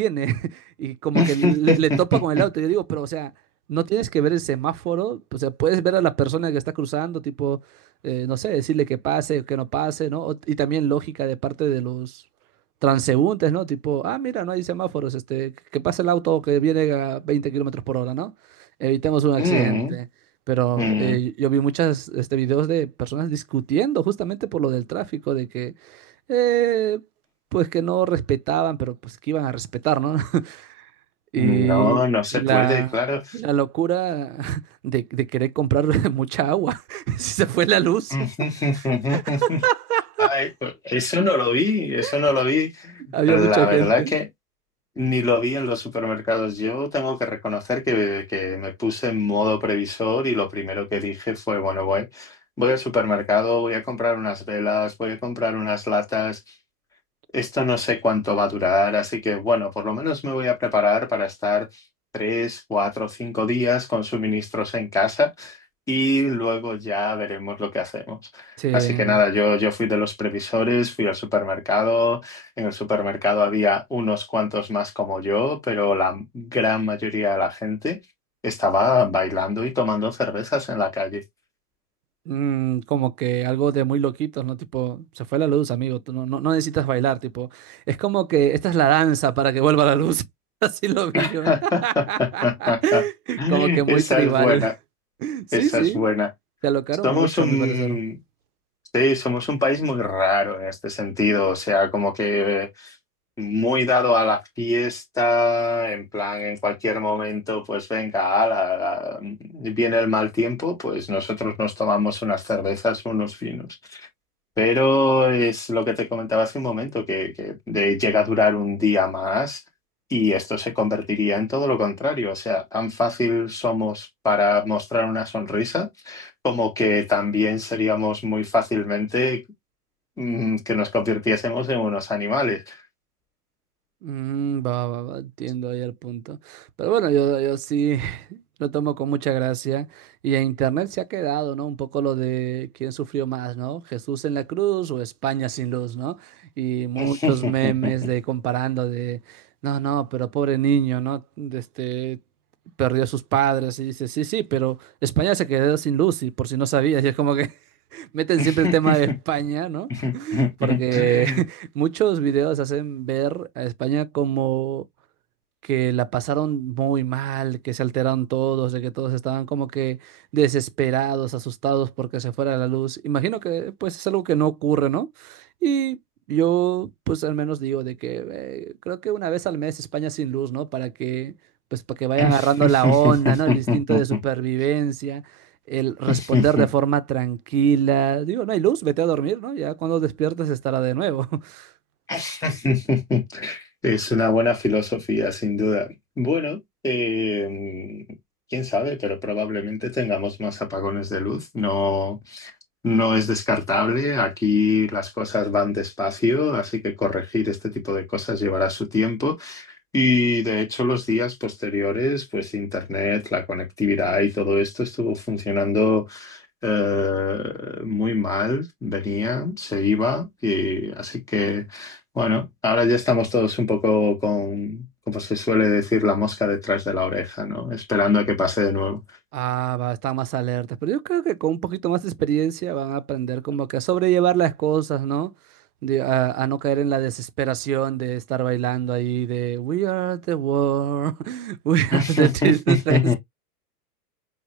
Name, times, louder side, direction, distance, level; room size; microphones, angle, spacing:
voice 1, 0.0-3.3 3.7-7.6 8.0-12.2 12.8-18.3 18.8-20.0 20.5-27.0 27.5-30.9 31.3-32.0 32.3-32.9 33.3-38.2 39.1-40.3 42.0-42.1 43.1-44.1 68.6-69.2 82.3-90.2 90.6-94.7 95.2-96.0 96.6-98.0 134.0-152.2 152.8-157.5 157.9-164.9 165.6-176.0 176.3-181.3 181.7-185.2 185.7-191.7 229.3-235.3 235.8-243.1, right 11 dB, 70° right, 0.6 m, -23 dB
voice 2, 1.1-2.0 19.4-20.0 20.8-21.2 31.4-33.4 38.1-39.6 40.2-44.2 45.0-56.4 57.3-61.7 62.1-65.6 65.9-78.0 78.4-81.2 91.1-93.0 93.4-94.7 95.5-96.3 97.0-98.2 98.9-102.9 103.4-114.1 114.6-119.6 120.1-129.4 130.2-132.8 147.0-147.9 158.4-159.0 159.9-161.4 182.2-184.0 186.1-186.6 192.1-198.0 198.5-202.5 202.8-229.0 241.9-243.1, left 3 dB, 5° left, 0.6 m, -23 dB
4.8 x 2.1 x 2.7 m
hypercardioid pair, 105°, 47 cm